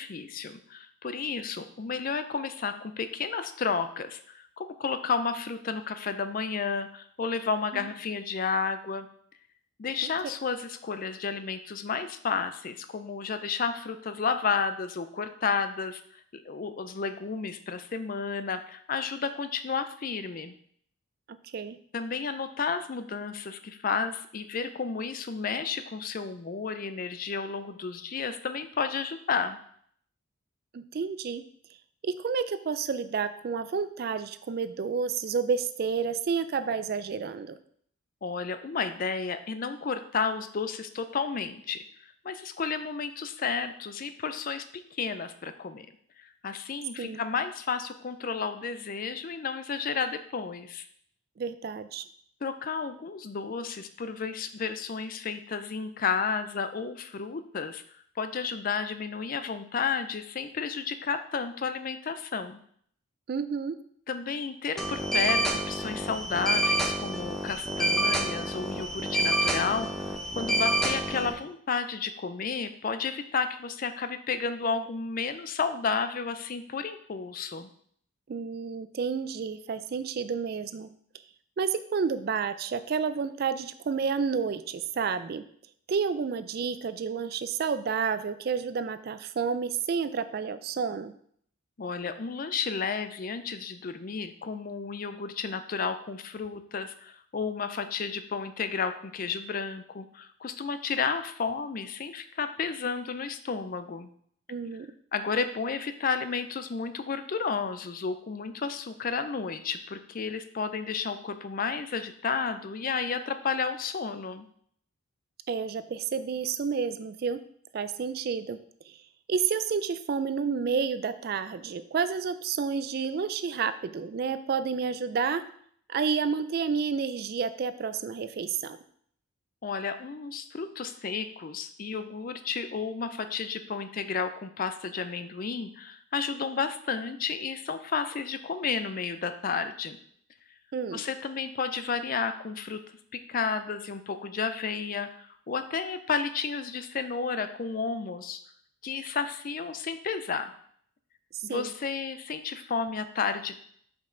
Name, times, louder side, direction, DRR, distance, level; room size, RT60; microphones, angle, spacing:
voice 1, 0.0-9.1 9.8-20.5 21.9-29.6 38.2-44.7 44.9-45.9 46.2-50.9 52.4-62.6 64.1-77.7 91.8-104.1 105.1-114.5 129.6-140.0 140.9-142.8 143.1-148.4 148.8-150.5 151.4-153.6, left 5 dB, 40° left, 10 dB, 0.4 m, -32 dB
voice 2, 21.3-21.8 30.7-31.4 32.0-37.6 47.0-47.2 51.4-52.0 63.3-63.8 78.3-80.9 81.6-85.4 85.9-91.1 104.5-104.9 115.5-117.4 117.7-118.6 118.9-119.0 119.3-125.4 125.9-128.8 140.7-141.0 151.3-151.7, right 6 dB, 45° right, 13 dB, 0.3 m, -30 dB
sound 1, 64.8-71.3, right 1 dB, ahead, 0.7 m, -28 dB
5.4 x 5.2 x 3.8 m, 0.62 s
head